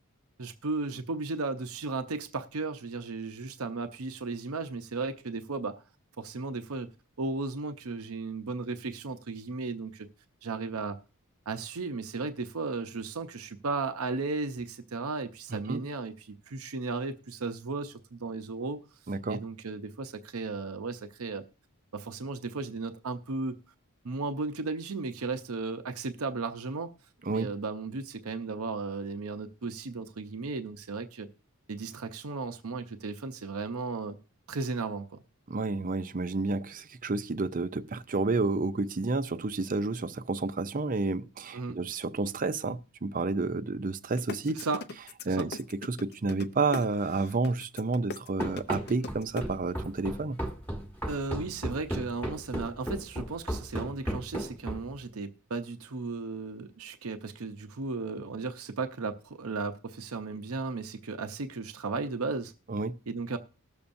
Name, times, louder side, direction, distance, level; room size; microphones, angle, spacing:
voice 1, 0.4-5.8 6.2-6.9 7.2-10.1 10.4-11.0 11.5-18.8 19.3-21.4 21.9-23.6 24.0-26.9 27.3-31.3 31.7-34.2 34.5-35.2 41.5-41.8 44.5-44.8 45.3-45.5 51.1-62.5 63.1-63.4, right 3 dB, 80° right, 0.7 m, -35 dB
voice 2, 19.1-19.4 27.2-27.5 35.5-44.6 45.3-50.4 62.7-63.0, right 3 dB, 40° right, 0.5 m, -30 dB
sound 1, 44.2-49.4, left 3 dB, 50° left, 0.6 m, -39 dB
Run, 48.4-55.0, equal, 10° left, 1.2 m, -35 dB
19.5 x 7.0 x 2.6 m
head